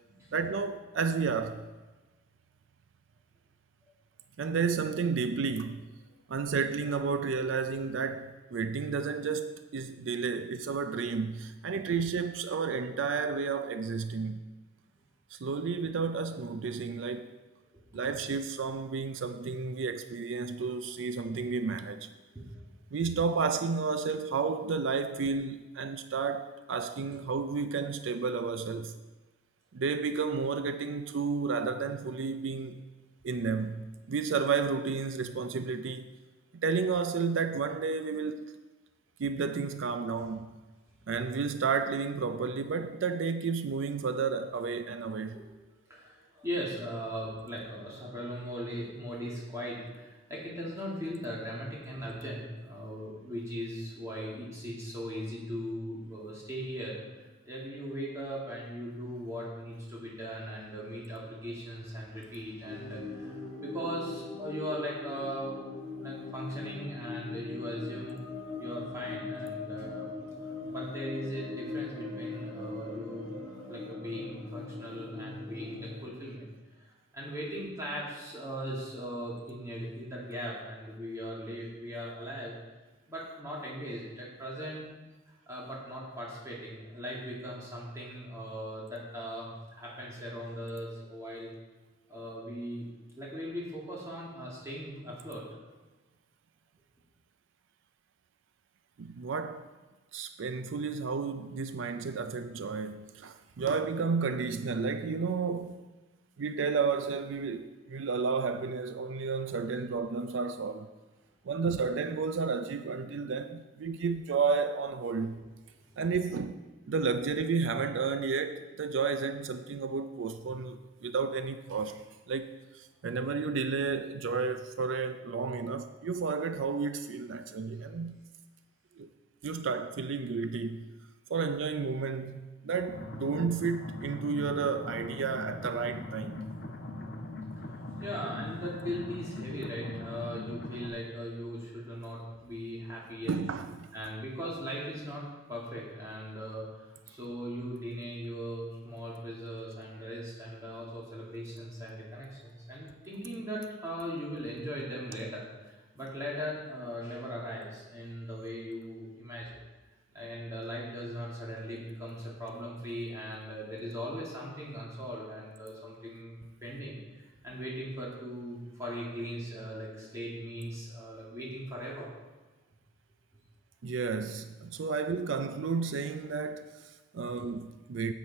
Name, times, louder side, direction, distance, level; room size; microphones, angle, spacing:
voice 1, 0.3-1.6 4.4-5.8 6.3-14.4 15.3-17.4 17.9-22.1 22.9-28.9 29.7-32.8 33.2-36.1 36.5-38.5 39.2-40.5 41.1-45.4 99.0-99.7 100.1-105.8 106.4-110.9 111.4-115.4 116.0-116.6 116.9-122.5 122.7-128.2 129.0-129.1 129.4-130.8 131.3-136.5 143.3-143.9 173.8-178.1, right 5 dB, 75° right, 0.4 m, -32 dB
voice 2, 45.8-65.6 66.0-68.2 68.6-70.1 70.4-73.3 73.7-76.5 76.8-82.5 83.1-84.8 85.3-91.5 92.1-92.9 93.2-95.4 109.5-109.6 115.2-115.3 115.9-116.0 138.0-143.3 143.9-159.6 160.1-172.1 177.3-177.5, equal, 15° right, 2.5 m, -39 dB
sound 1, 62.6-76.1, left 3 dB, 15° left, 2.0 m, -40 dB
sound 2, 132.9-140.9, left 2 dB, 55° left, 1.0 m, -41 dB
10.0 x 8.3 x 4.3 m
head